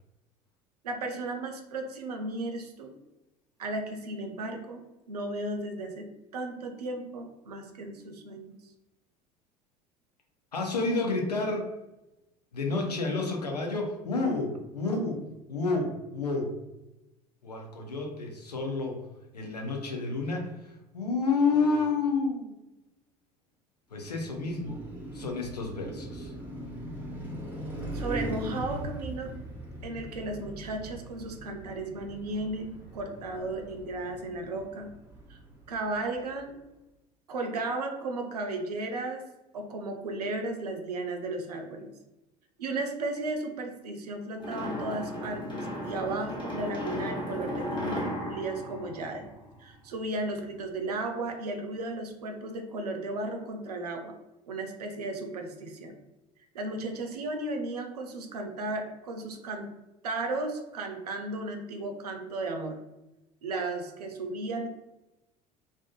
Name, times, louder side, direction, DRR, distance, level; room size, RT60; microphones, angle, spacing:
voice 1, 0.8-2.9 3.6-4.8 5.1-8.6 27.9-29.3 29.8-34.9 35.3-35.4 35.7-36.6 37.3-39.2 39.5-41.9 42.6-49.3 49.6-54.2 54.5-56.0 56.5-59.7 60.0-62.8 63.4-64.7, right 2 dB, 80° right, 4 dB, 0.4 m, -35 dB
voice 2, 10.5-11.7 12.5-15.2 15.5-16.5 17.4-19.0 19.3-22.5 23.9-24.8 25.1-26.3, left 3 dB, 90° left, 1 dB, 0.4 m, -30 dB
Car passing by, 24.0-36.2, right 1 dB, 10° right, 0.7 m, -40 dB
sound 1, 44.4-49.7, equal, 25° left, 1.0 m, -35 dB
2.4 x 2.3 x 2.3 m, 0.96 s
figure-of-eight pair, 65°, 20 cm